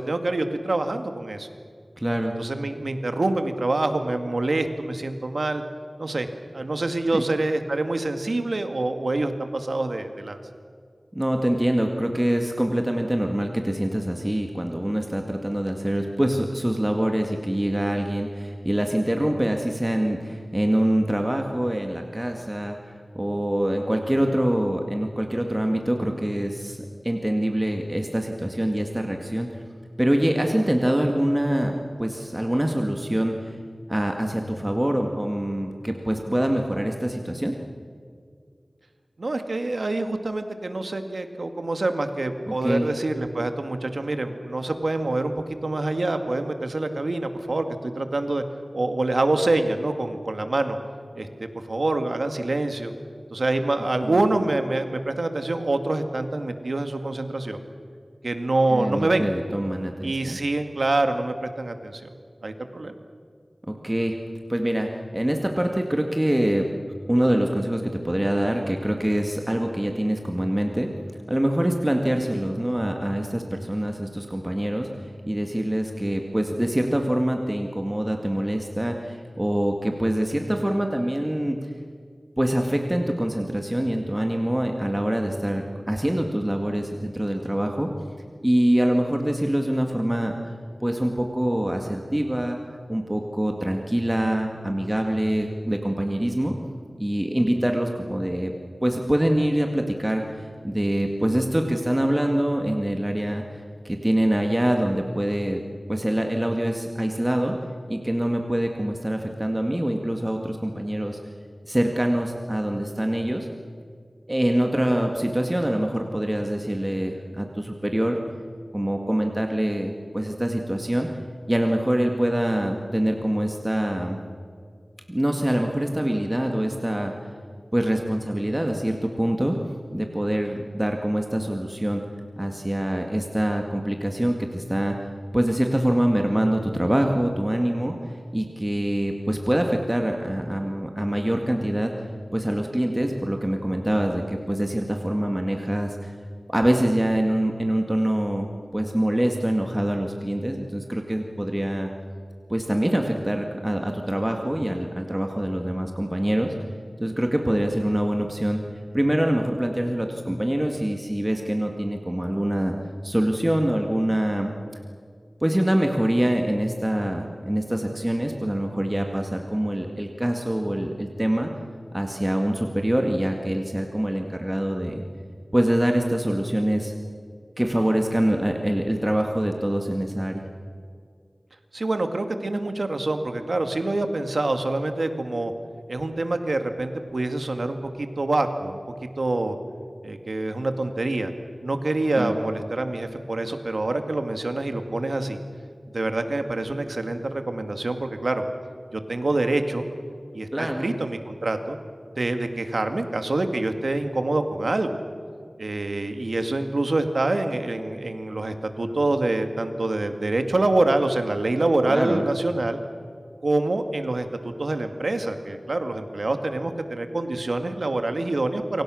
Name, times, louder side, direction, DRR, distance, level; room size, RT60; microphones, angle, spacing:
voice 1, 0.0-1.5 2.4-5.6 6.0-10.4 39.2-45.3 45.6-48.4 48.7-50.8 51.2-52.9 53.3-57.6 58.2-59.3 60.0-62.1 62.4-62.9 181.7-185.5 185.9-188.8 189.2-189.6 190.0-191.3 191.6-195.4 195.9-198.5 198.9-199.9 200.3-201.8 202.2-205.0 205.6-212.8 213.4-214.3 214.6-218.8, right 2 dB, 75° right, 7 dB, 2.1 m, -26 dB
voice 2, 2.0-2.3 7.1-7.2 11.1-29.6 30.0-33.6 33.9-37.5 42.6-42.9 54.0-54.2 58.7-60.4 63.6-64.2 64.5-66.7 67.1-70.9 71.3-81.6 82.4-87.9 88.4-90.3 90.8-92.6 92.9-96.5 97.0-98.5 98.8-105.6 105.9-107.5 107.9-111.2 111.6-113.5 114.3-118.2 118.7-121.1 121.5-124.2 125.1-127.1 127.7-129.6 129.9-132.0 132.4-135.0 135.3-138.0 138.3-141.9 142.3-146.1 146.5-148.5 148.7-151.9 152.5-156.5 157.0-158.6 158.9-162.7 163.0-164.5 165.4-171.5 171.9-175.0 175.5-176.9 177.6-180.4 192.2-192.4 200.5-200.9 211.9-212.3, right 1 dB, 20° right, 3 dB, 2.0 m, -25 dB
28.0 x 24.0 x 6.5 m, 2.1 s
wide cardioid pair, 60°, 0 cm